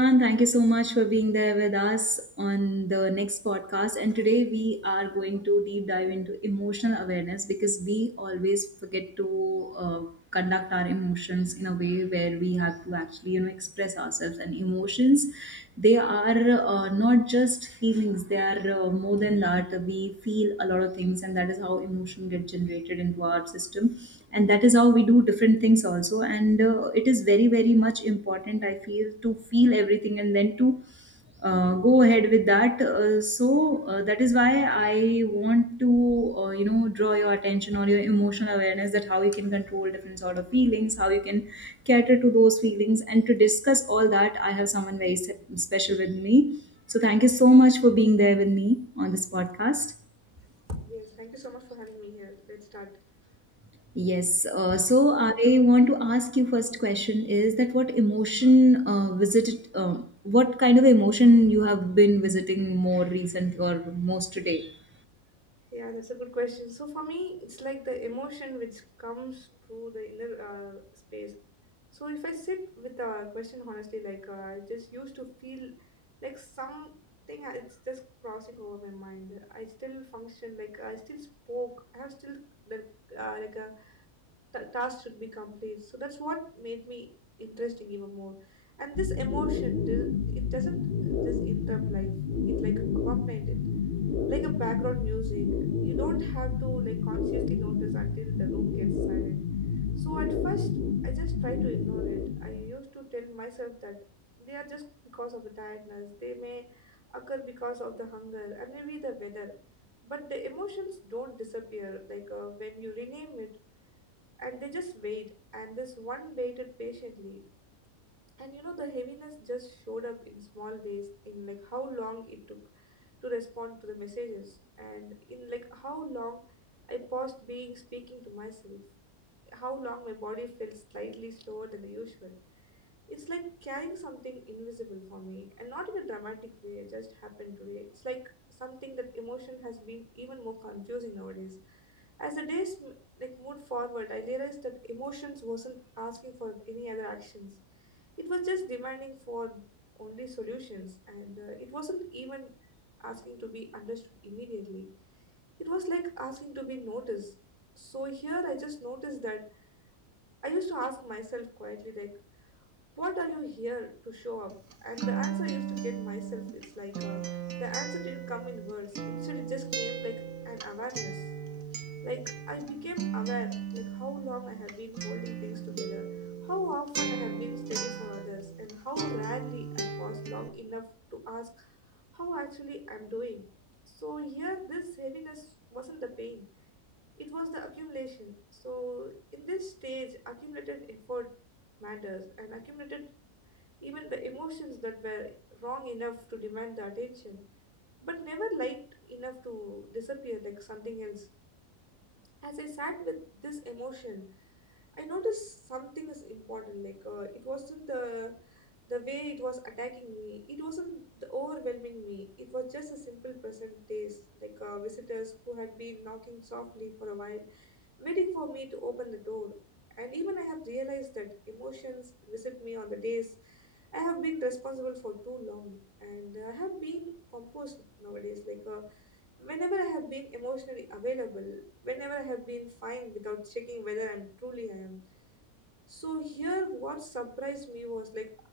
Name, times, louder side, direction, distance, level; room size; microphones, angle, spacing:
voice 1, 0.0-30.8 31.4-45.2 45.5-46.6 46.9-49.9 53.9-64.7, equal, 10° right, 1.2 m, -23 dB
voice 2, 50.7-52.9 54.7-54.9 65.7-70.8 71.1-71.4 71.9-75.7 76.2-76.9 77.3-82.4 82.7-84.0 84.5-87.1 87.4-92.2 92.5-93.6 94.3-95.5 95.8-99.4 100.0-100.7 101.0-104.0 104.4-104.8 105.1-109.5 110.0-113.5 114.4-117.4 118.4-122.6 123.2-126.4 126.9-128.8 129.5-132.3 133.1-138.2 138.6-141.8 142.2-147.5 148.2-149.7 150.0-152.5 153.0-154.9 155.6-157.3 157.8-159.4 160.4-162.1 163.0-164.5 164.8-170.2 170.5-171.2 172.0-172.2 172.5-176.1 176.4-180.8 181.1-181.7 182.1-183.4 183.9-186.4 187.2-191.3 191.8-193.0 193.8-197.4 198.0-198.8 199.1-201.3 202.4-204.3 205.0-217.7 218.0-219.5 220.0-223.7 223.9-227.7 228.0-228.8 229.4-235.0 235.9-238.5, equal, 30° right, 3.8 m, -38 dB
Machinery BK, 89.0-102.7, left 7 dB, 50° left, 1.0 m, -29 dB
Acoustic guitar, 164.5-178.7 179.0-180.5, right 8 dB, 70° right, 1.7 m, -36 dB
17.5 x 8.9 x 7.5 m
omnidirectional pair, 1.5 m